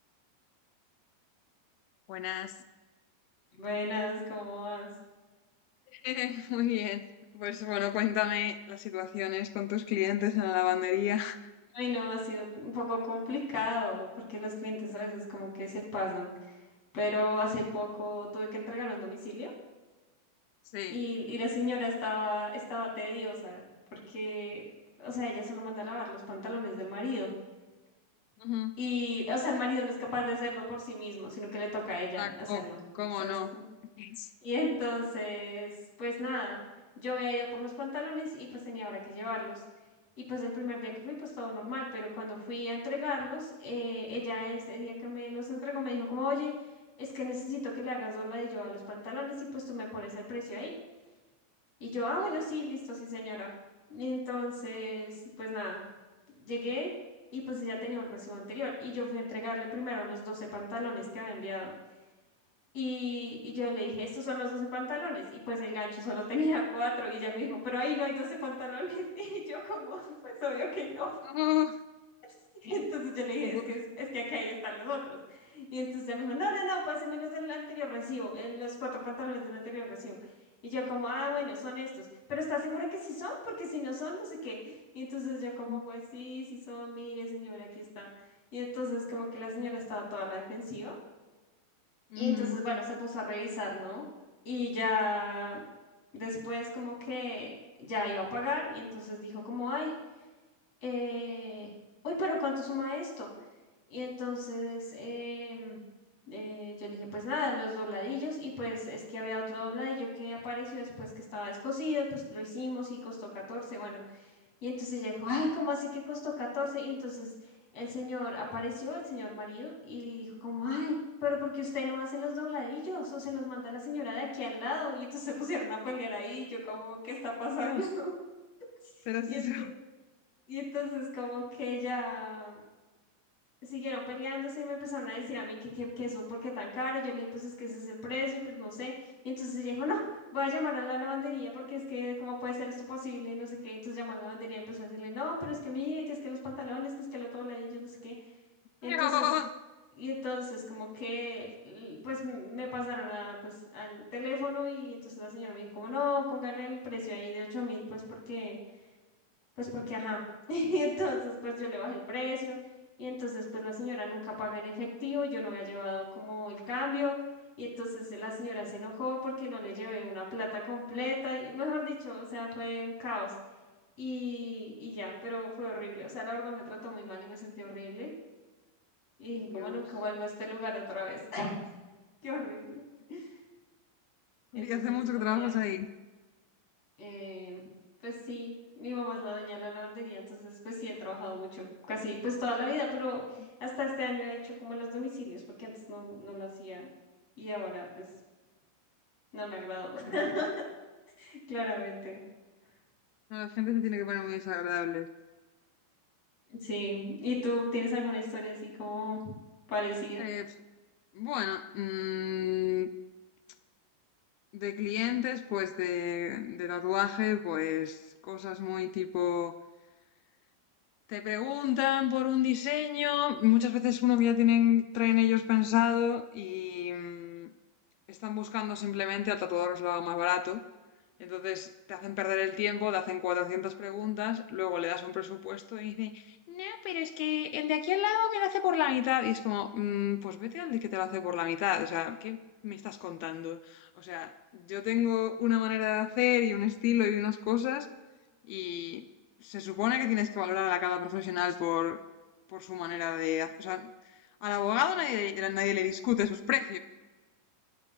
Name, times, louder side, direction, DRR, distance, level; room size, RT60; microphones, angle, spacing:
voice 1, 2.1-2.5 5.9-7.0 7.3-11.4 20.7-21.0 28.4-28.7 32.2-32.6 33.0-33.5 34.0-34.3 71.3-71.8 73.4-73.6 85.7-85.8 92.1-92.6 127.6-127.8 129.1-129.7 148.8-149.5 179.5-179.8 184.5-185.9 203.3-205.1 210.2-210.5 211.2-212.9 214.5-219.6 221.1-227.5 228.1-230.6 231.2-242.4 242.6-247.9 248.5-249.1 249.4-252.0 252.5-253.9 254.4-256.8, left 12 dB, 90° left, 10 dB, 2.1 m, -30 dB
voice 2, 3.6-4.9 11.7-16.6 16.9-19.5 20.9-23.7 23.9-24.6 25.0-27.3 28.8-32.8 33.2-33.6 34.4-35.7 36.0-36.6 37.0-39.6 40.2-46.5 47.0-50.7 51.8-53.5 53.9-55.8 56.4-56.9 57.3-61.7 62.7-71.1 72.6-80.2 80.6-88.1 88.5-90.9 92.2-94.1 94.5-95.6 96.1-99.9 100.8-101.7 102.0-103.3 103.9-105.8 106.3-114.2 114.6-117.3 117.7-128.2 129.3-129.8 130.5-132.6 133.7-148.2 148.8-149.3 149.9-158.6 159.6-160.2 160.5-162.6 163.0-167.2 167.6-173.3 174.0-178.1 179.2-181.6 182.2-182.8 183.1-183.2 184.5-185.5 187.0-187.6 188.0-193.2 193.6-196.9 197.4-198.1 199.3-200.5 201.2-202.2 206.5-209.2 209.7-210.2, left 2 dB, 40° left, -1 dB, 3.5 m, -35 dB
21.5 x 11.0 x 2.4 m, 1.2 s
omnidirectional pair, 4.8 m